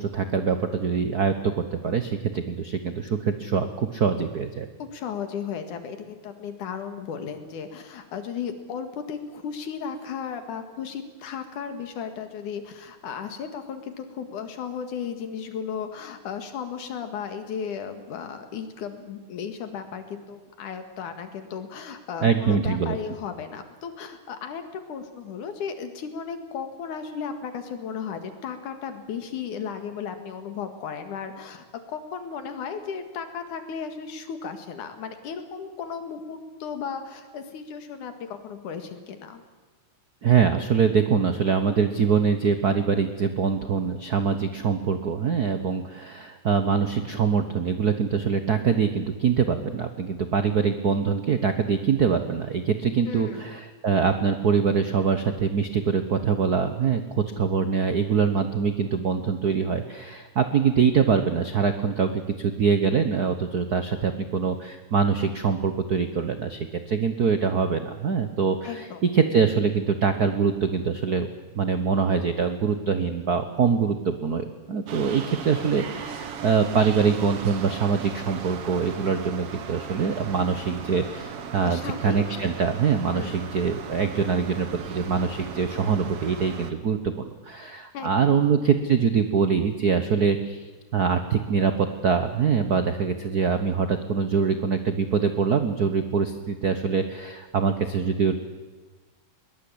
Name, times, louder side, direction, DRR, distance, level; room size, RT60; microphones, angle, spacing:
voice 1, 0.0-4.7 22.2-23.0 40.2-71.3 71.5-90.6 90.9-98.4, right 6 dB, 90° right, 9 dB, 0.8 m, -24 dB
voice 2, 4.8-39.4 53.0-53.5 68.6-69.0 81.7-82.3 83.1-83.4 87.9-88.5, left 7 dB, 90° left, 7 dB, 3.4 m, -35 dB
sound 1, 74.9-86.7, right 6 dB, 55° right, 2.2 m, -37 dB
22.0 x 19.0 x 8.7 m, 1.3 s
omnidirectional pair, 3.4 m